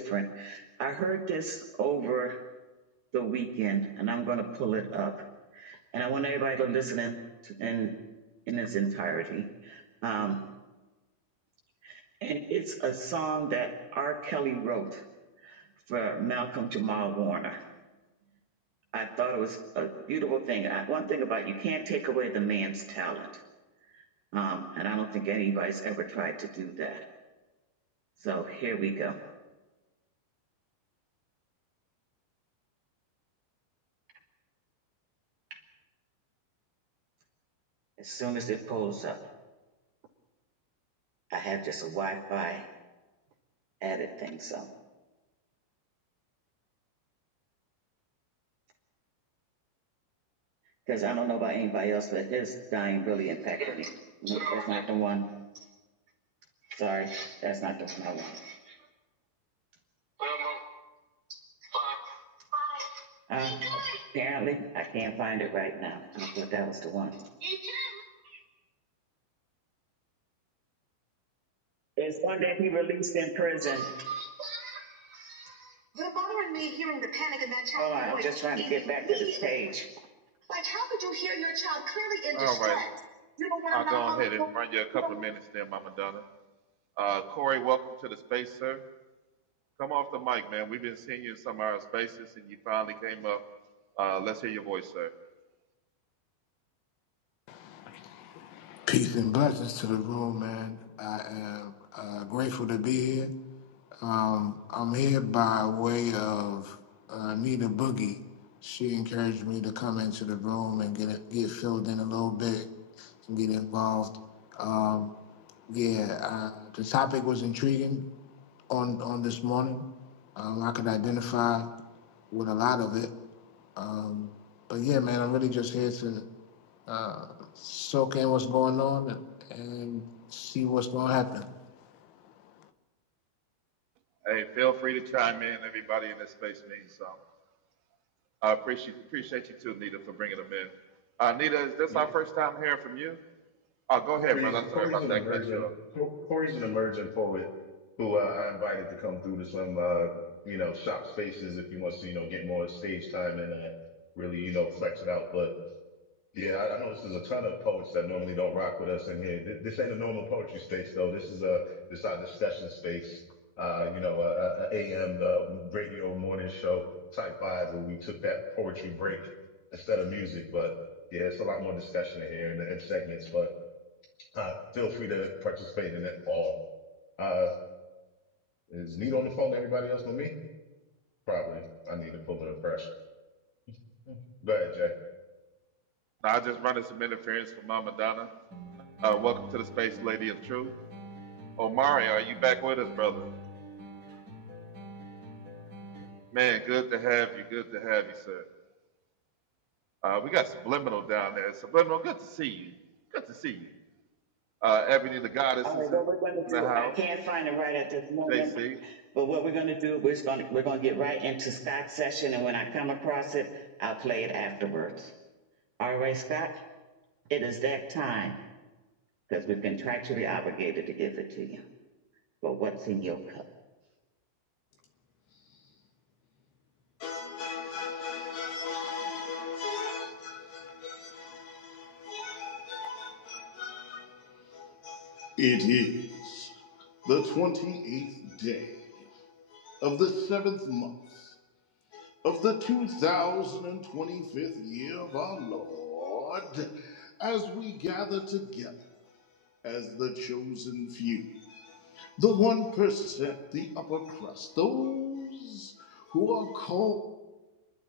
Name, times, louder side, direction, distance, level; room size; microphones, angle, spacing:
voice 1, 0.0-2.4 3.1-5.2 5.5-7.1 7.4-8.0 8.5-10.4 11.8-15.0 15.4-17.6 18.9-23.4 23.9-24.0 24.3-27.0 28.2-29.2 38.0-39.2 41.3-42.6 43.8-44.7 50.9-55.7 56.7-58.8 60.2-60.7 61.3-62.2 62.5-68.4 72.0-79.9 80.5-82.9 83.4-84.5 84.9-85.2 205.6-208.5 208.8-215.1 215.8-216.6 217.3-218.4 219.3-221.6 222.4-223.4, right 6 dB, 65° right, 2.5 m, -31 dB
voice 2, 82.4-82.8 83.7-86.2 87.0-88.8 89.8-93.4 94.0-95.1 134.3-137.2 138.4-140.7 141.2-143.2 143.9-145.7 186.2-188.3 189.0-190.7 191.6-193.3 196.3-198.4 200.0-202.7 203.1-203.7 204.6-206.0 206.5-206.9 208.3-208.8, right 11 dB, 85° right, 3.7 m, -30 dB
voice 3, 97.5-103.3 103.9-106.8 107.1-108.2 108.6-112.7 113.0-114.1 114.5-115.2 115.7-118.1 118.7-119.8 120.4-121.7 122.3-123.1 123.8-124.3 124.7-126.3 126.9-130.0 130.3-131.5, left 10 dB, 90° left, 3.8 m, -30 dB
voice 4, 144.2-145.6 145.9-147.5 148.0-150.1 150.5-153.7 154.2-155.5 156.3-163.2 163.6-169.2 169.7-170.7 171.1-173.5 174.3-176.5 177.2-177.5 178.7-180.3 181.3-182.9 184.1-184.9, left 3 dB, 55° left, 2.3 m, -32 dB
sound 1, 188.5-196.5, right 1 dB, 25° right, 2.2 m, -45 dB
voice 5, 227.0-241.3 241.9-248.7 249.6-256.9, left 7 dB, 70° left, 2.8 m, -32 dB
29.0 x 11.5 x 9.8 m
omnidirectional pair, 6.0 m